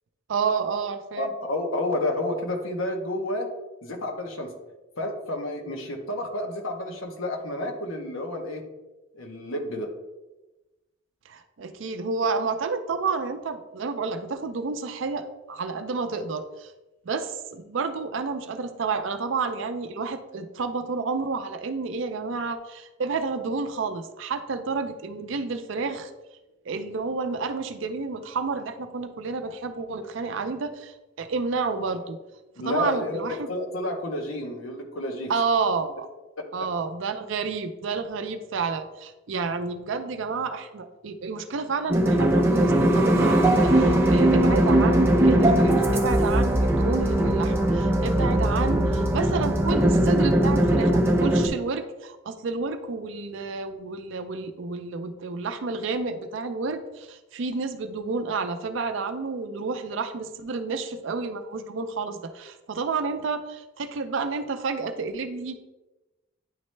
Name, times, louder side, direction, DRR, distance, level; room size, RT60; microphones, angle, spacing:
voice 1, 0.3-1.3 11.3-16.7 17.1-26.1 26.7-32.2 32.6-33.5 35.3-36.1 36.5-65.5, right 4 dB, 60° right, 8 dB, 0.4 m, -30 dB
voice 2, 1.2-3.5 3.8-4.5 5.0-8.6 9.1-9.9 32.6-35.3 36.4-36.5, left 1 dB, 75° left, 4 dB, 0.9 m, -30 dB
sound 1, 41.9-51.5, right 1 dB, 10° right, 0.5 m, -20 dB
9.4 x 3.1 x 3.2 m, 1.1 s
head